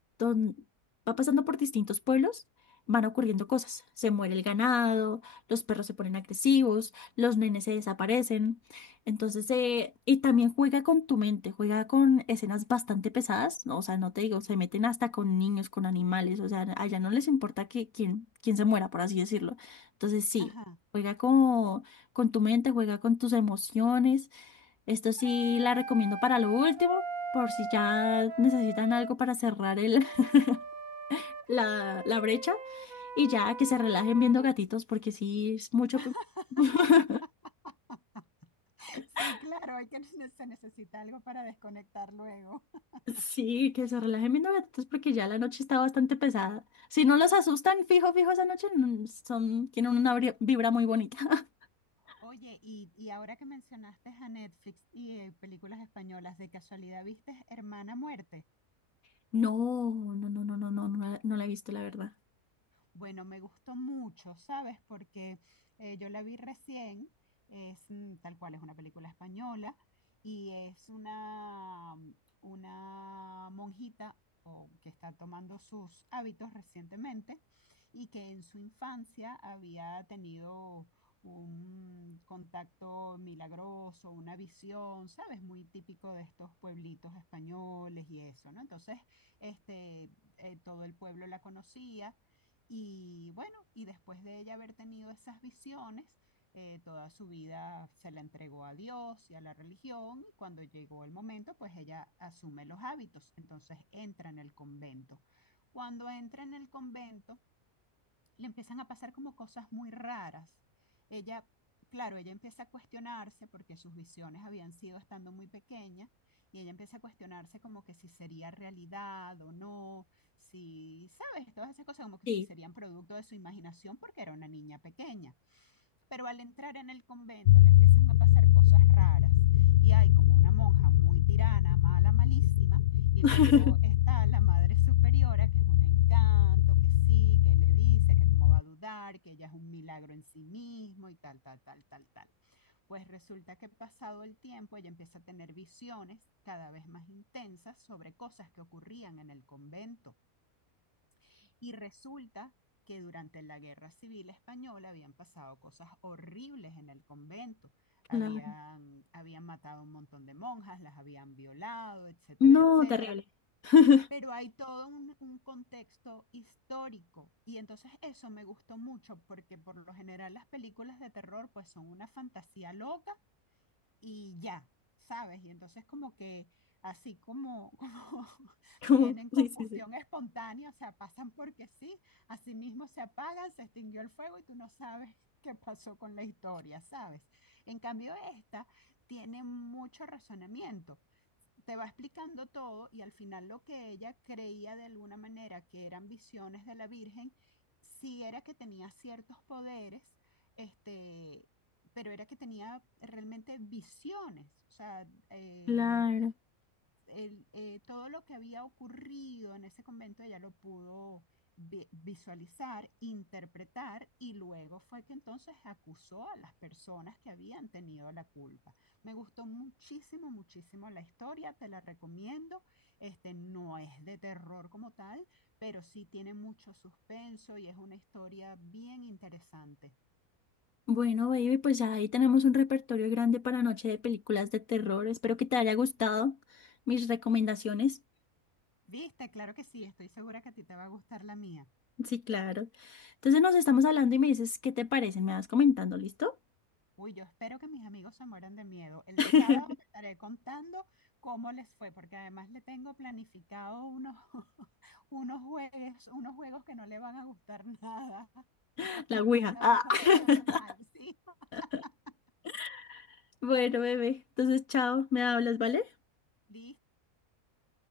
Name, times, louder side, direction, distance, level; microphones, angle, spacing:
voice 1, 0.2-0.5 1.1-2.4 2.9-20.5 20.9-24.6 24.9-27.1 27.3-30.6 31.1-36.1 36.6-37.2 38.9-39.4 43.1-46.6 46.9-51.4 52.1-52.2 59.3-62.1 122.3-122.5 133.2-133.8 158.1-158.4 162.4-163.2 163.6-164.1 178.8-179.5 205.7-206.3 230.9-238.0 242.0-246.4 249.2-249.6 258.8-260.6 261.5-261.8 262.5-263.1 263.4-265.9, left 7 dB, 65° left, 1.9 m, -27 dB
voice 2, 20.4-20.8 35.9-36.8 37.6-38.5 38.8-43.2 52.2-58.4 62.9-67.1 67.5-69.8 70.2-72.2 72.4-74.1 74.4-80.9 81.2-92.1 92.7-96.1 96.5-107.4 108.4-110.5 111.1-111.5 111.9-116.1 116.5-120.0 120.5-125.8 126.1-132.8 133.1-146.2 146.4-150.1 151.2-152.5 152.9-157.6 158.1-163.1 164.1-173.2 174.0-174.7 175.0-176.5 176.8-185.1 185.4-191.0 191.7-197.3 198.0-200.1 200.6-201.5 202.0-206.1 207.1-211.2 211.6-218.6 218.8-229.9 238.9-241.7 247.0-258.4 258.9-259.1 259.5-261.3 261.6-261.9 266.5-266.8, left 1 dB, 15° left, 4.9 m, -46 dB
sound 1, 25.2-29.2 29.9-34.5, right 4 dB, 70° right, 2.8 m, -39 dB
sound 2, 127.5-138.6, left 15 dB, 90° left, 1.1 m, -22 dB
omnidirectional pair, 1.6 m